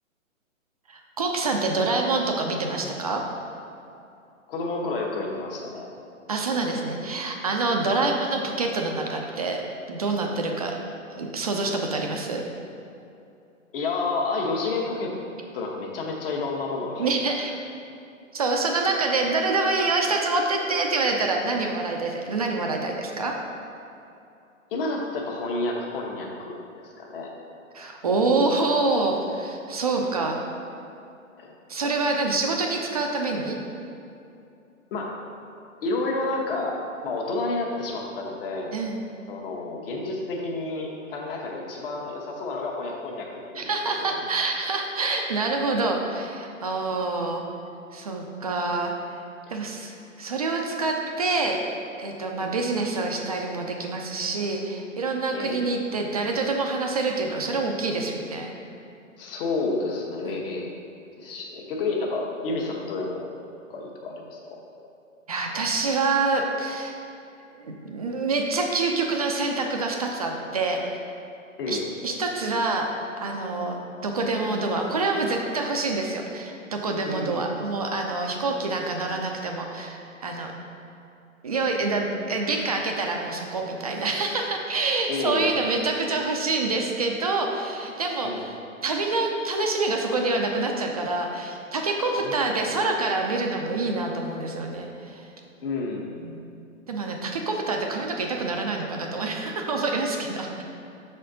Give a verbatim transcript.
コウキさんってドラえもんとか見てましたか？子供の頃はよく見てましたね。あ、そうなんですね。あの、ドラえもんのポケットの中ってどうなってるか想像したことあります？いやー、あ、四次元ポケットなんかめちゃめちゃいろんなものが入ってね。て、そう、その中でどれでもいいよ、一つ持ってってって言われたら何もらいたいです、何もらいたいですか？今だったらやっぱ翻訳翻訳ですかね。おおー、そうか。それは何、仕事に使うために？まあ、いろいろなんか、まあ大人になってしまったので、うん。その、現実的に考えたら一番良さそうなのが翻訳翻訳っていうところになってますね。なるほど。ああ、そうか。でも、そそれを使って、えっと、まあ、ビジネスをしたりもできますし、いろんな国に行って誰とでも話せるっていうのは、それも大きいですよね。そうですね、名言ですしね。逆になんか、ユミさんはどれのがいいとかありますか？いや、私は、めっちゃ究極の選択がふたつあって、うん。ひ一つは、あの、どこでもドア。これはもう絶対欲しいんですよ。どこでもドア。もう、あの、飛行機なんか乗らなくても、あの、よい、だ玄関開けたらもうそこみたいな。うそういうのめちゃくん。ちゃ欲しいんですけど、でも、うん。旅の楽しみがそこではなくなっちゃうから、タケコプターで空から見るのもいいなと思うんですよね。うん。でもね、タケコプターって髪の毛痛くならないのかなと思い思いますけど。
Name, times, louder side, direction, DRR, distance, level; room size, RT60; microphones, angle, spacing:
voice 1, 0.9-3.2 6.3-9.6 9.9-10.8 11.1-12.4 17.0-17.5 18.3-23.3 27.7-30.4 31.7-33.6 38.7-39.1 43.6-47.4 47.9-49.2 49.5-51.6 52.0-58.5 60.2-60.4 65.3-66.9 67.6-71.0 71.7-72.9 73.2-80.5 81.4-88.5 88.8-95.3 96.2-96.4 96.9-100.6, right 3 dB, 30° right, 2 dB, 0.3 m, -26 dB
voice 2, 4.5-5.9 13.7-15.1 15.5-17.1 24.7-27.3 31.4-31.5 34.9-35.1 35.8-38.7 39.3-43.3 43.5-43.7 44.0-44.2 52.3-52.5 55.3-55.6 59.2-60.7 61.1-63.3 63.7-64.6 71.6-71.9 77.0-77.4 85.1-85.7 88.2-88.4 92.2-92.3 95.6-96.0, left 3 dB, 45° left, -1 dB, 1.1 m, -30 dB
6.3 x 4.3 x 3.8 m, 2.7 s
hypercardioid pair, 130°, 41 cm